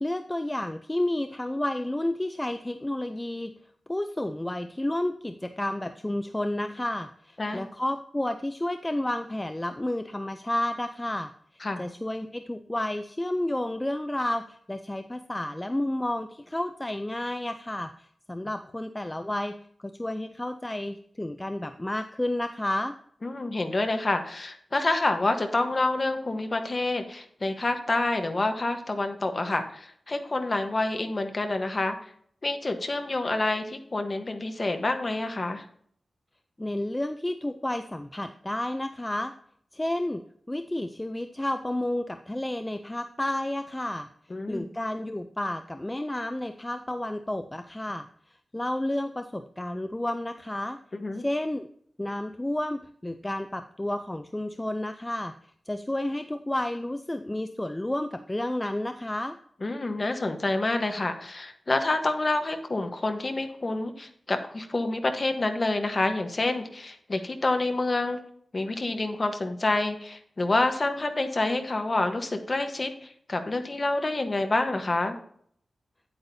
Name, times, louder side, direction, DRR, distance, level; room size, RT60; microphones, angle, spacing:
voice 1, 0.0-3.5 3.9-11.3 11.8-19.6 19.8-23.0 36.6-39.3 39.7-40.2 40.5-44.1 44.5-48.1 48.5-50.8 51.2-51.7 52.0-55.3 55.7-59.4, left 1 dB, 15° left, 8 dB, 0.4 m, -31 dB
voice 2, 23.2-32.0 32.4-35.6 44.3-44.7 50.9-51.2 59.6-68.2 68.5-75.2, left 2 dB, 35° left, 6 dB, 1.1 m, -28 dB
9.5 x 8.7 x 2.7 m, 0.63 s
wide cardioid pair, 115°, 0 cm